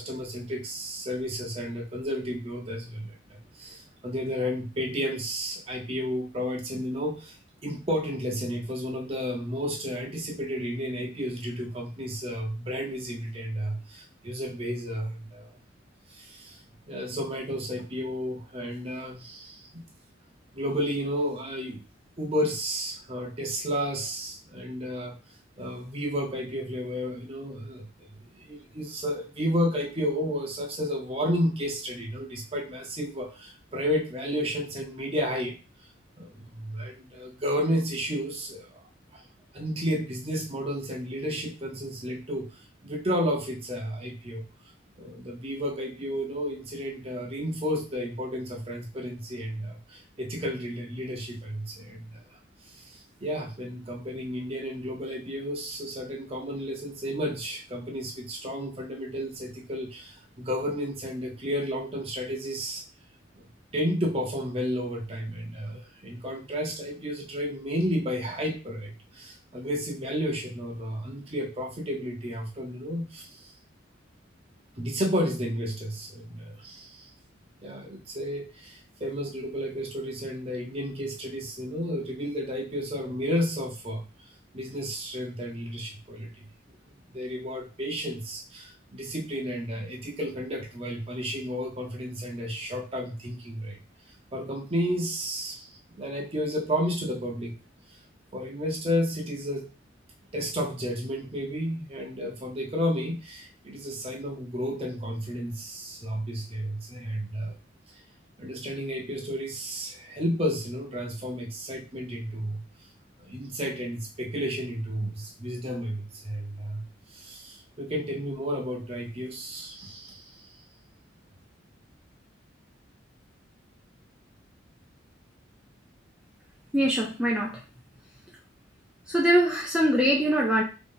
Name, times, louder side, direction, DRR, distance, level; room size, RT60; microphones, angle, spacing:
voice 1, 0.0-7.4 7.6-15.6 16.1-16.6 16.9-19.8 20.5-21.8 22.2-25.1 25.6-27.9 28.2-35.6 36.2-38.8 39.1-39.2 39.5-42.5 42.8-44.4 45.0-52.2 52.6-62.8 63.4-73.5 74.8-77.1 77.6-84.0 84.5-86.5 87.1-93.8 94.3-97.6 98.3-99.7 100.3-107.5 107.9-108.0 108.4-112.6 113.2-120.5, equal, 30° right, 0 dB, 0.9 m, -32 dB
voice 2, 126.7-127.6 129.1-130.6, equal, 5° right, -2 dB, 0.5 m, -23 dB
3.9 x 2.8 x 3.8 m, 0.32 s
head